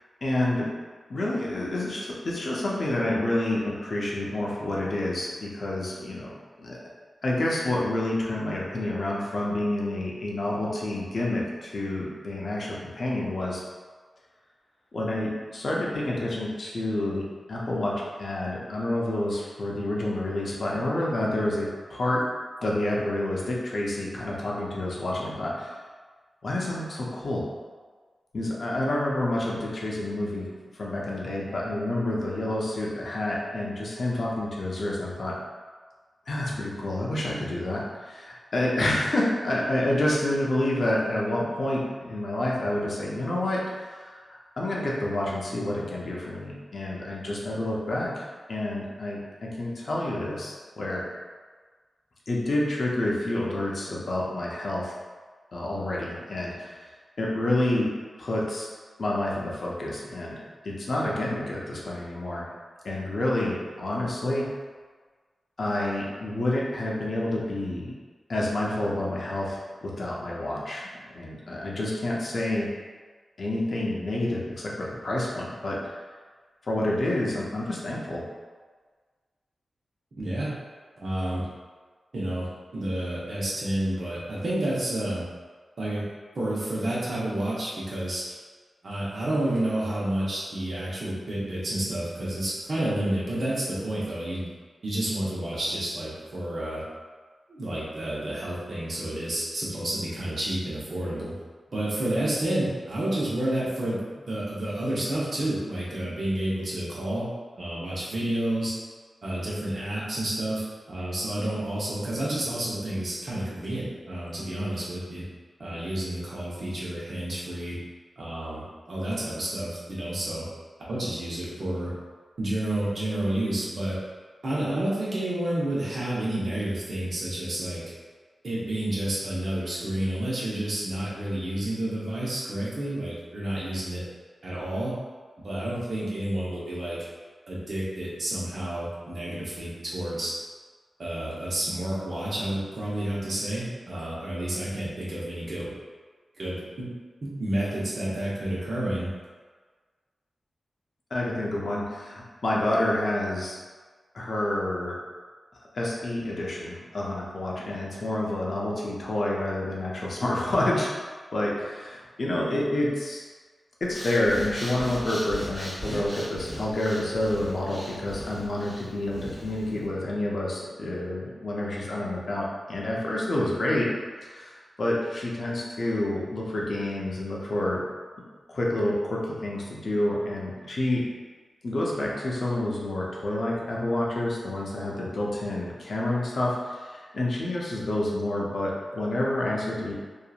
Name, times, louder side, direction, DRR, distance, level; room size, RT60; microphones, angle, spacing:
voice 1, 0.2-0.7 1.1-6.3 6.6-6.8 7.2-13.6 14.9-22.2 22.6-25.7 26.4-27.5 28.3-30.5 30.8-35.3 36.3-44.2 44.6-48.2 48.5-51.0 52.3-54.9 55.5-56.9 57.2-57.9 58.2-58.7 59.0-62.5 62.8-64.5 65.6-67.9 68.3-70.8 71.1-72.7 73.4-75.8 76.6-78.2 151.1-153.6 154.1-155.0 155.5-160.9 161.3-163.2 163.8-173.9 174.2-177.8 178.5-181.0 181.6-189.9, left 1 dB, 60° left, -4 dB, 0.6 m, -28 dB
voice 2, 80.1-80.5 81.0-81.5 82.1-85.2 85.8-86.0 86.3-88.3 88.8-94.5 94.8-96.8 97.5-101.3 101.7-107.3 107.5-108.7 109.2-115.2 115.6-117.8 118.2-120.4 120.8-121.9 122.4-124.0 124.4-127.8 128.4-134.0 134.4-134.9 135.4-137.0 137.5-140.3 141.0-145.7 146.4-146.9 147.2-149.1, right 1 dB, 60° right, -7 dB, 0.9 m, -30 dB
Breathing, 163.8-169.9, equal, 10° right, 0.9 m, -39 dB
2.8 x 2.5 x 2.4 m, 1.5 s
wide cardioid pair, 75°, 0 cm